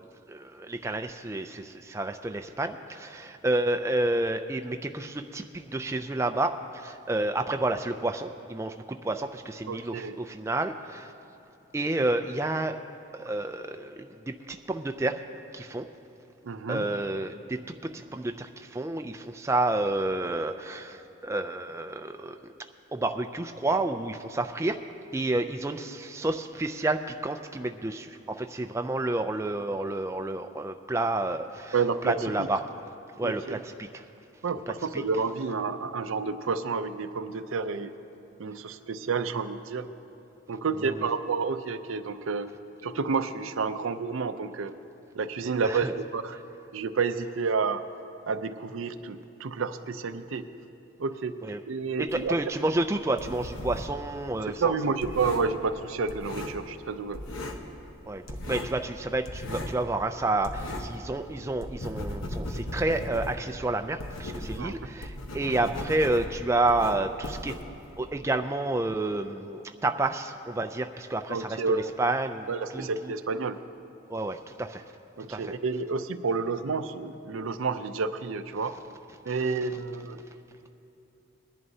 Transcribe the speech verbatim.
Les Canaries, c'est- c'est- ça reste l'Espagne. Euh, euh, et, mais quelque chose de typique de chez eux là-bas. Euh, après, voilà, c'est le poisson. Ils mangent beaucoup de poissons puisque c'est une île au, fi- Ok. au final. Et euh, il y a euh, des petites pommes de terre qui font. Mhm. Euh, des toutes petites pommes de terre qui font. Ils font ça euh, euh, au barbecue, je crois, ou ils font ça frire. Et euh, ils ont une sauce spéciale piquante qu'ils mettent dessus. En fait, c'est vraiment leur, leur, leur, leur, euh, plat, euh, Ouais, leur plat plat de là-bas. typique. Ouais, le Ok. plat typique. Ouais, Plat franchement, ça typique. donne envie, un, un genre de poisson avec des pommes de terre et une sauce spéciale, j'ai envie de dire. Donc, ok, Oui, par oui. rapport à... Ok, ok. Donc, euh, surtout que moi, je suis, je suis un grand gourmand. Donc, euh, la cuisine là-bas, je vais pas, je vais pas hésiter à, à découvrir tout- toutes leurs spécialités. Ok. Et, Ouais. Et toi, et toi, tu manges de tout, toi. Tu manges du poisson, euh, c'est ça, sans, oui, moi, sans- j'ai pas, ouais, j'ai pas de souci avec la nourriture. Je suis très ouvert. Ouais, donc, mais tu vas, tu, ça va être, tu vas, tu vas voir, hein, ça, ils ont, ils ont, ils ont, ils ont- c'est très euh, axé sur la mer puisque c'est l'île. Et après, euh, tu as euh, tout ce qui est au- également euh, tapas, on va dire, puisque après ça Ok, reste ouais. l'Espagne, Ouais, la tout, spécialité tout. espagnole. Ouais, ouais, tout à fait, tout Ok. à fait. Et aussi pour le logement, je- le logement, je l'ai déjà pris, euh, tu vois. Et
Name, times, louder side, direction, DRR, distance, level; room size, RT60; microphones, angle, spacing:
voice 1, 0.3-11.1 11.7-12.8 13.1-15.2 15.5-15.9 16.7-22.5 22.9-24.8 25.1-31.8 32.0-32.6 33.2-34.0 34.7-35.0 40.8-41.1 45.6-45.9 51.4-51.6 52.0-54.8 58.1-67.6 68.0-73.1 74.1-74.8 75.3-75.6 79.3-79.5, right 2 dB, 15° right, 6 dB, 0.3 m, -30 dB
voice 2, 9.7-10.2 16.4-16.9 31.7-32.1 32.4-32.5 33.2-33.6 34.4-37.9 38.4-39.9 40.5-42.5 42.8-44.7 45.1-46.4 46.7-47.8 48.3-50.5 51.0-51.3 51.7-52.3 54.4-57.2 64.6-64.8 71.3-71.9 72.5-73.6 75.2-78.7 79.3-80.2, right 4 dB, 85° right, 10 dB, 0.5 m, -30 dB
sound 1, 52.1-54.0 54.3-56.9 57.1-57.7 58.0-61.0 61.4-68.1, left 1 dB, 90° left, 1.0 m, -37 dB
20.5 x 11.0 x 2.8 m, 2.8 s
head